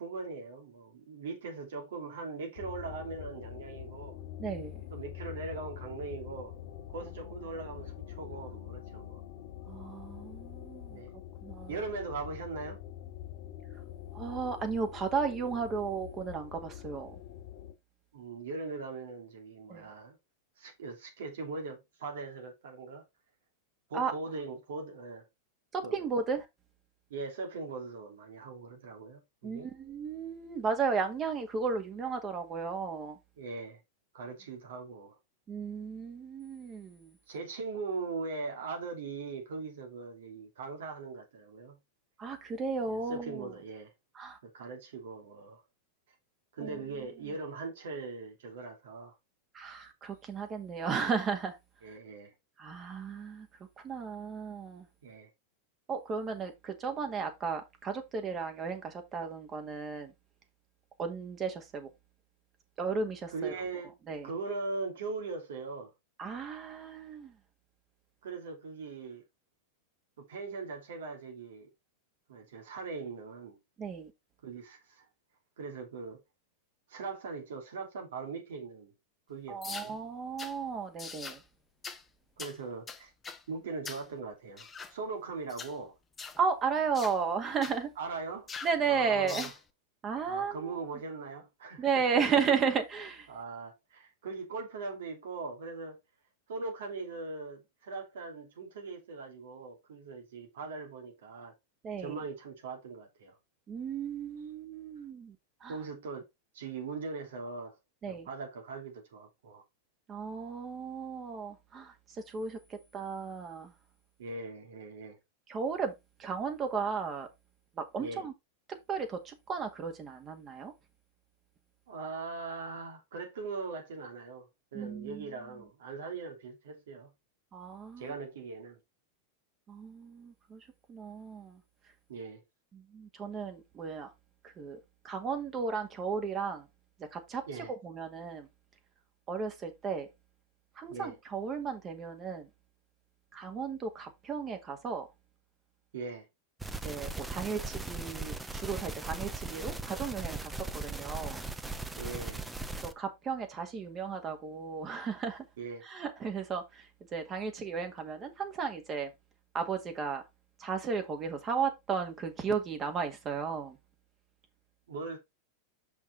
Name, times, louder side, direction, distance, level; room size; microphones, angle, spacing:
voice 1, 0.0-4.2 4.9-6.6 6.9-9.2 10.9-11.1 11.7-12.8 18.1-20.2 20.6-23.0 23.9-25.2 25.8-26.0 27.1-29.7 33.4-33.8 34.1-35.2 37.3-41.8 42.9-43.9 44.4-45.6 46.5-49.1 51.8-52.3 55.0-55.3 63.3-64.0 64.2-65.9 68.2-69.2 70.2-71.7 72.3-73.6 74.4-75.0 75.6-76.2 76.9-78.9 79.3-80.0 82.4-83.1 83.5-85.9 88.0-88.5 88.8-89.5 90.3-91.8 93.3-96.0 96.5-101.5 102.0-103.4 105.7-106.3 106.5-107.7 108.1-109.6 114.2-115.2 118.0-118.3 121.9-127.1 128.0-128.8 132.1-132.4 137.5-137.7 140.9-141.2 145.9-146.3 152.0-152.4 155.6-155.8 164.9-165.2, right 4 dB, 75° right, 3.1 m, -40 dB
sound 1, 2.6-17.7, left 11 dB, 65° left, 2.1 m, -45 dB
voice 2, 4.4-4.8 9.7-11.0 11.4-11.7 14.1-17.2 19.7-19.9 23.9-24.1 25.7-26.5 29.4-33.2 35.5-37.2 42.2-43.5 44.2-44.4 46.6-46.8 49.5-51.6 52.6-53.5 53.8-54.9 55.9-60.1 61.0-61.9 62.8-63.5 64.1-64.3 66.2-67.3 73.8-74.1 79.5-81.4 86.4-87.9 88.6-89.5 90.0-90.8 91.8-93.3 101.8-102.2 103.7-105.4 105.6-105.7 108.0-108.3 110.1-113.7 115.5-115.9 116.2-117.3 117.8-118.3 118.9-120.7 124.7-125.3 127.5-128.1 129.7-131.6 132.7-134.1 134.4-134.8 135.0-136.7 137.0-137.4 137.8-138.5 139.3-140.1 140.8-142.5 143.3-145.1 146.8-151.4 152.8-155.5 155.8-159.1 159.5-160.2 160.6-163.8, right 5 dB, 30° right, 1.9 m, -34 dB
sound 2, 79.6-79.9 80.4-80.6 81.0-81.4 81.8-82.0 82.4-82.6 82.9-83.4 83.8-84.1 84.6-84.9 85.5-85.7 86.2-86.4 86.9-87.2 87.6-87.8 88.5-88.8 89.3-89.6, left 5 dB, 20° left, 1.0 m, -42 dB
sound 3, 146.6-152.9, right 3 dB, 10° right, 0.8 m, -39 dB
5.9 x 5.8 x 4.0 m
hypercardioid pair, 105°, 0 cm